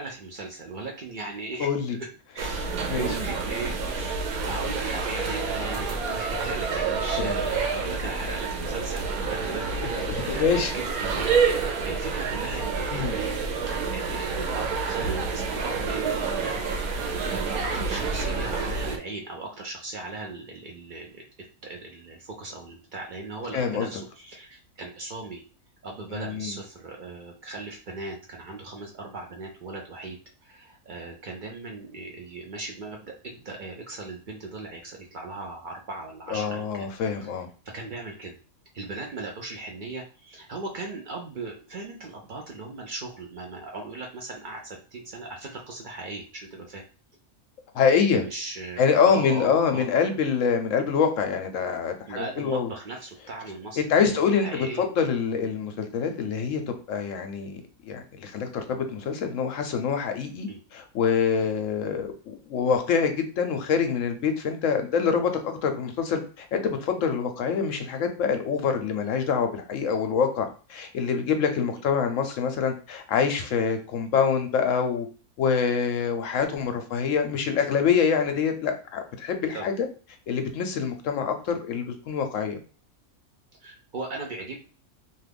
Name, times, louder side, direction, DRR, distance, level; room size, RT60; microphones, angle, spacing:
voice 1, 0.0-2.0 2.3-21.2 21.6-25.4 25.8-36.9 37.2-37.3 37.7-38.4 38.7-46.8 48.2-49.9 52.1-54.8 60.5-60.6 71.7-71.8 79.5-79.7 83.6-84.6, right 3 dB, 65° right, 0 dB, 0.4 m, -38 dB
voice 2, 1.6-2.0 2.9-3.1 7.2-7.4 10.3-10.7 12.9-13.2 17.3-17.4 23.5-23.9 26.1-26.6 36.3-37.5 47.7-48.3 48.8-52.7 53.8-75.1 75.4-79.9 80.3-82.6, left 6 dB, 70° left, 6 dB, 0.9 m, -25 dB
sound 1, 2.4-19.0, right 5 dB, 90° right, 1.1 m, -28 dB
2.7 x 2.4 x 3.3 m, 0.38 s
omnidirectional pair, 1.5 m